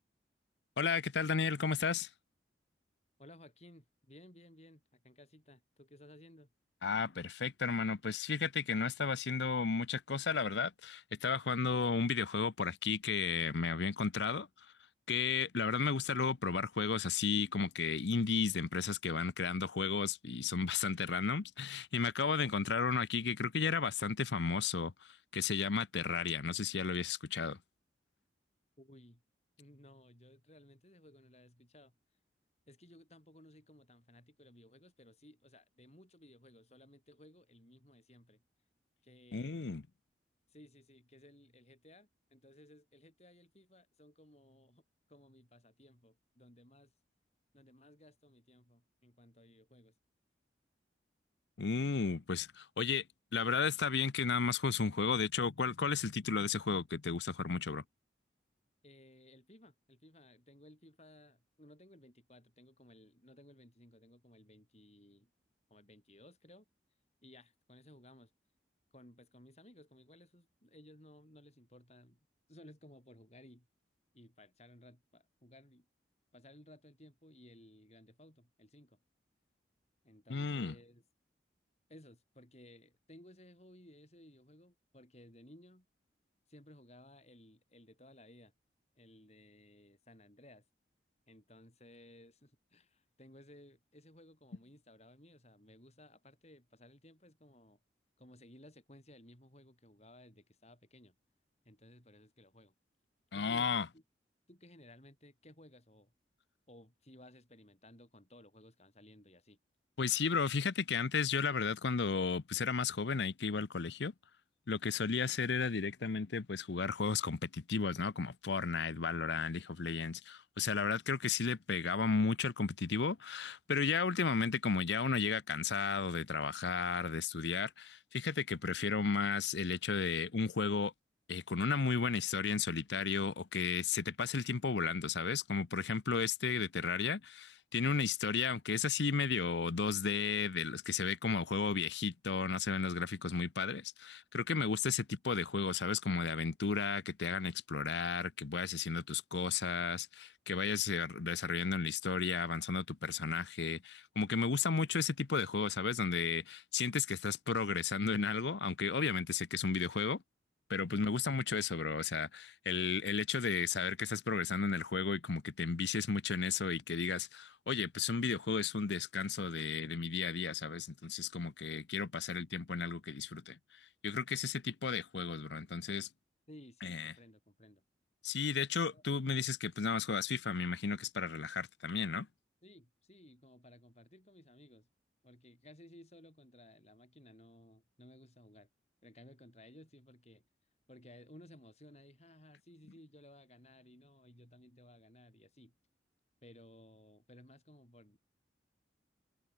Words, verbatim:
Hola, ¿qué tal, Daniel? ¿Cómo estás? Hola Joaquín, bien, bien, bien, acá en casita. ¿Tú qué estás haciendo? Ah, perfecto, hermano. Pues fíjate que no estaba haciendo muchas cosas, la verdad. Estaba jugando un videojuego por aquí que me había encontrado, que la verdad me gusta luego probar juegos así como que indies de empresas que van creando juegos y son bastante randoms. Y me acabo de encontrar uno aquí que creo que ya era bastante famoso, que se llama Terraria. No sé si ya lo habías escuchado. Uy, no, yo realmente ese juego no lo había escuchado. Es que yo tampoco no soy como tan fanático de los videojuegos, pero sí, o sea, de muchos videojuegos, solamente juego el mismo de siempre. Que Mm. sí, sí, sí, que es el, el G T A. Entonces es- el G T A y el FIFA son como, como mi pasatiempo, donde más, donde más gasto mi tiempo en cuanto a videojuegos. Uh, pues, oye, la verdad está bien que nada más juegues un juego. De hecho, ¿cuál, cuál es el título de ese juego que te gusta jugar mucho, bro? Eh, el FIFA, el FIFA, tengo el FIFA, no tengo el veinticuatro, tengo como el, no tengo el veinticinco, tengo como el veinte, como el veintidós creo, y ya, con ese jugamos, con, pues con mis amigos, como igual esos, ellos no, no les importa, solo es como por jugar y, y pasar un rato, pa- jugar y pasar el rato del tiempo y el Grand Theft Auto, el cinco. Mm. Entonces, esos, porque tengo ese hobby de ese videojuego, porque desde niño siempre jugaba el, el de toda la vida, el de San Andreas. Entonces, tengo ese, ese juego como muy instaurado en mí. O sea, me gusta, aparte de pasar el tiempo, es como, como seguir la secuencia del mismo juego que jugaba desde que estaba pequeño. Entonces, por eso es que lo juego. Y tú, Ah. tú, tú que generalmente, ¿qué juegas? O, o si vas experimentando con todos los juegos que van saliendo y así. Pues sí, bro, fíjate que antes yo la verdad cuando pues era más joven ahí que iba al colegio, lo que solía hacer era directamente pues jugar juegos competitivos, ¿no? Como Fortnite, Valorant, League of Legends. O sea, la verdad creo que sí le pegaba mucho al competitivo, pero ya últimamente como ya uno llega cansado de trabajar, de estudiar, fíjate que prefiero más el hecho de un juego eh, con una muy buena historia en solitario o que se te pase el tiempo volando, ¿sabes? Como por ejemplo este de Terraria. Tiene una historia, aunque es así medio dos D, de los que se ve como juego viejito, no se ven los gráficos muy padres. Creo que me gusta ese tipo de juegos, ¿sabes? Como de aventura, que te hagan explorar, que vayas haciendo tus cosas, que vayas eh, desarrollando en la historia, avanzando tu personaje. Como que me gusta mucho ese tipo de juegos, ¿sabes? Donde sientes que estás progresando en algo, aunque obviamente sé que es un videojuego. Pero pues me gusta mucho eso, bro. O sea, el, el hecho de saber que estás progresando en el juego y como que te envicies mucho en eso y que digas, oye, pues un videojuego es un descanso de, de mi día a día, ¿sabes? Entonces como que quiero pasar el tiempo en algo que disfrute. Yo creo que es ese tipo de juegos, bro. Entonces, Sí, sí, eh, comprendo, comprendo. sí, de hecho, tú me dices que pues nada más juegas FIFA, me imagino que es para relajarte también, ¿no? Sí, sí, como para compartir con mis amigos, porque casi sí solo contra la máquina no, no me gusta jugar, pero en cambio contra ellos sí porque, porque uno se emociona y jaja, sí, sí, sí, yo le voy a ganar y no, y yo también te voy a ganar y así, pero, pero es más como por,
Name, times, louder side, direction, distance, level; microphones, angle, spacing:
voice 1, 0.8-2.1 6.8-14.5 15.1-24.9 25.3-27.6 39.3-39.8 51.6-53.0 53.3-57.8 80.3-80.8 103.3-103.9 110.0-114.1 114.7-130.9 131.3-160.2 160.7-173.6 174.0-176.1 176.8-177.1 178.2-182.3, left 5 dB, 75° left, 0.7 m, -33 dB
voice 2, 3.2-6.5 28.8-29.2 29.6-32.0 32.7-38.4 39.0-39.7 40.5-46.9 47.5-49.9 58.8-65.3 65.7-66.7 67.2-68.3 68.9-72.2 72.5-73.7 74.1-75.9 76.3-79.0 80.0-81.0 81.9-85.9 86.5-88.5 89.0-90.7 91.3-97.8 98.2-101.2 101.6-102.7 103.3-104.0 104.5-106.1 106.7-109.6 160.9-161.1 176.5-177.8 178.8-179.0 182.6-184.9 185.2-188.7 189.0-190.4 190.9-195.7 196.4-198.2, left 1 dB, 35° left, 7.4 m, -59 dB
head